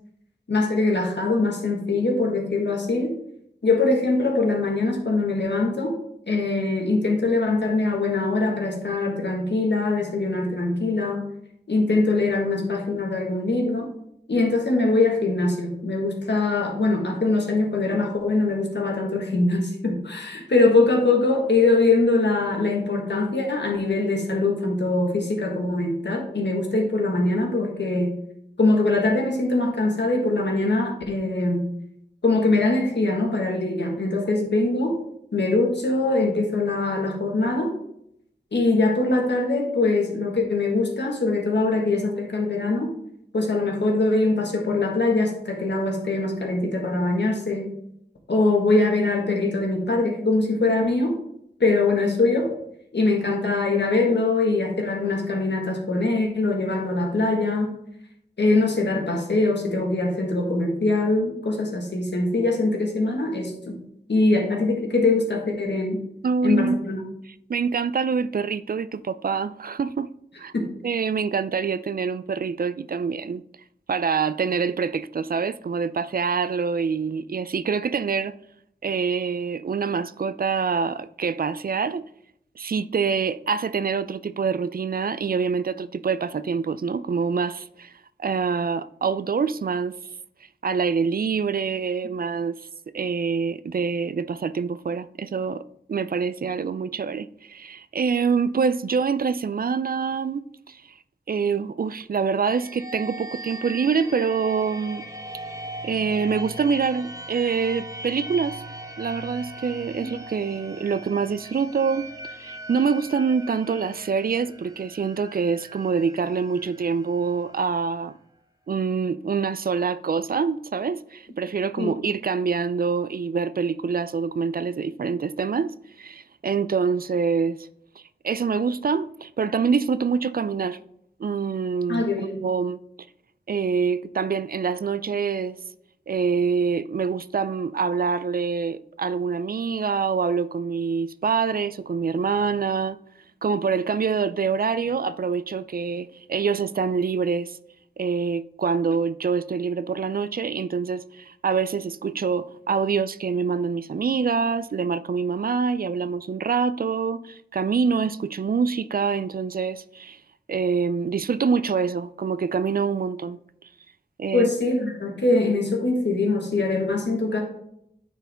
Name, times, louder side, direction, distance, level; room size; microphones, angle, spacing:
voice 1, 0.5-3.1 3.6-5.9 6.3-11.3 11.7-13.9 14.3-28.1 28.6-31.7 32.2-35.0 35.3-37.7 38.5-42.9 43.3-47.7 48.3-51.1 51.6-52.5 52.9-57.7 58.4-63.8 64.1-66.0 66.4-67.0 70.5-70.7 110.0-110.1 121.8-121.9 131.9-132.4 164.3-167.4, left 2 dB, 85° left, 1.5 m, -22 dB
voice 2, 66.2-66.8 67.5-70.1 70.4-70.5 70.8-73.4 73.9-78.3 78.8-82.0 82.6-87.9 88.2-89.9 90.6-92.6 92.9-100.8 101.3-105.0 105.8-108.6 109.0-118.1 118.7-127.6 128.2-130.8 131.2-132.8 133.5-135.6 136.1-143.0 143.4-147.6 148.0-160.2 160.5-163.4 164.2-164.5, right 5 dB, 55° right, 0.4 m, -25 dB
sound 1, 102.5-118.1, right 1 dB, 20° right, 1.0 m, -39 dB
9.0 x 4.6 x 3.5 m
cardioid pair, 40°, 18 cm